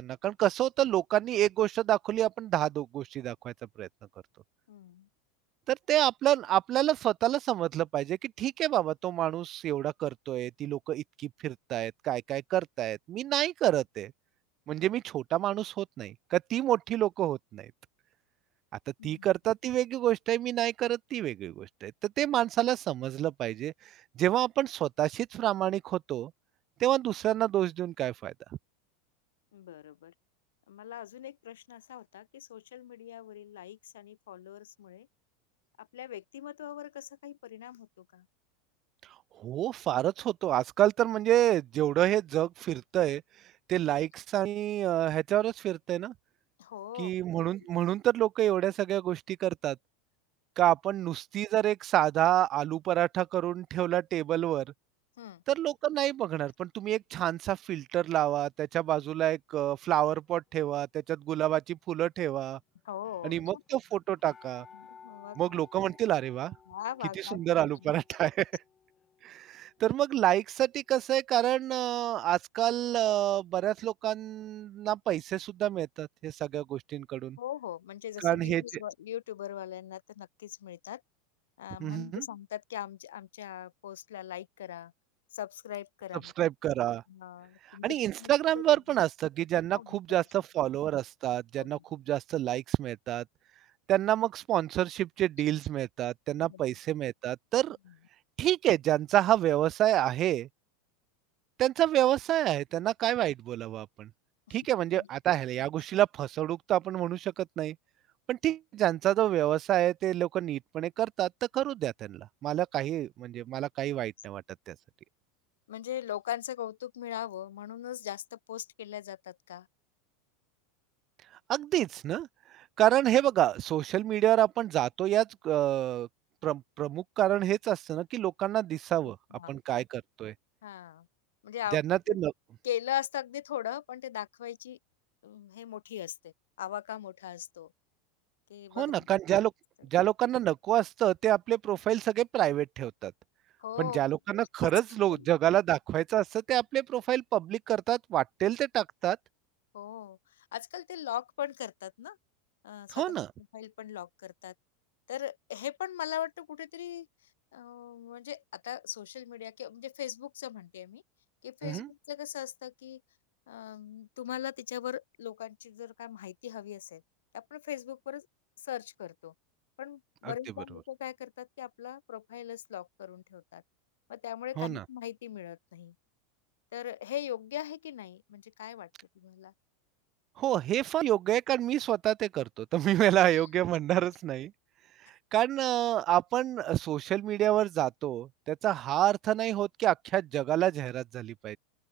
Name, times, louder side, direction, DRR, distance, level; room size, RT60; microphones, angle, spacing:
voice 1, 0.0-3.9 5.7-14.1 14.7-17.7 19.0-23.7 24.2-26.3 26.8-28.3 39.4-43.2 43.7-46.1 47.0-49.8 50.6-54.6 55.5-62.6 63.2-64.7 65.4-66.5 67.2-68.5 69.2-77.4 78.2-78.6 81.8-82.2 86.4-87.0 87.8-93.2 93.9-97.8 98.4-100.5 101.6-104.1 104.5-107.8 108.3-114.7 121.5-122.3 122.8-126.1 126.4-129.2 129.5-130.3 131.7-132.3 138.8-139.5 139.9-143.1 143.8-149.2 152.9-153.3 161.6-161.9 174.6-174.8 180.4-184.5 185.3-191.6, right 13 dB, 40° right, 0.5 m, -28 dB
voice 2, 4.7-5.1 19.0-19.3 29.5-30.1 30.7-35.1 35.8-38.2 46.6-47.1 47.4-47.6 55.2-55.4 62.8-63.6 64.7-65.4 66.7-67.7 77.4-81.0 81.6-84.9 85.3-86.3 87.1-88.6 89.7-90.0 91.6-91.8 96.4-96.7 97.8-97.9 104.5-105.1 115.7-119.7 129.3-129.6 130.6-131.1 131.4-131.8 132.1-132.2 132.6-134.8 135.2-137.7 138.5-139.1 143.6-144.1 144.6-144.7 145.1-145.3 149.7-152.2 152.6-154.5 155.1-157.1 157.5-161.0 161.4-163.0 163.5-167.0 167.3-168.3 168.6-169.3 169.8-173.6 174.1-175.9 176.7-178.9 179.1-179.5 183.3-183.4, left 12 dB, 75° left, 1.7 m, -40 dB
sound 1, 61.1-61.4 62.3-62.4 62.6-62.7 62.9-70.5 71.0-71.1, left 6 dB, 25° left, 5.5 m, -57 dB
open air
hypercardioid pair, 90°, 0 cm